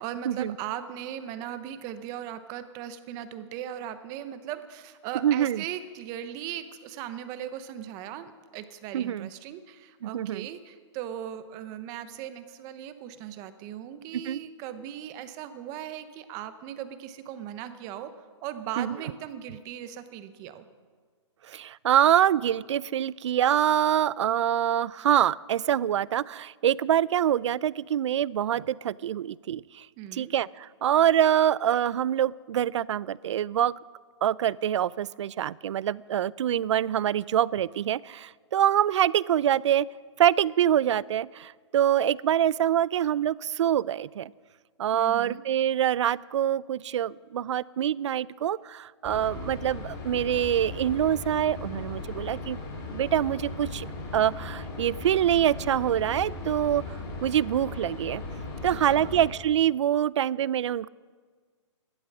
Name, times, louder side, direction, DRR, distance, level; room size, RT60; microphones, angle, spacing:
voice 1, 0.0-20.6 30.0-30.3 44.9-45.4 59.0-59.2, right 10 dB, 25° right, 11 dB, 0.7 m, -38 dB
voice 2, 5.2-5.6 8.9-9.3 10.0-10.5 14.3-14.4 18.8-18.9 21.5-29.9 30.1-33.7 34.2-39.9 40.2-44.3 44.8-52.6 52.9-53.9 54.1-58.2 58.6-60.9, right 10 dB, 70° right, 23 dB, 0.4 m, -25 dB
sound 1, 49.0-59.3, left 2 dB, 25° left, 3.0 m, -37 dB
16.0 x 12.0 x 6.1 m, 1.6 s
hypercardioid pair, 160°, 16 cm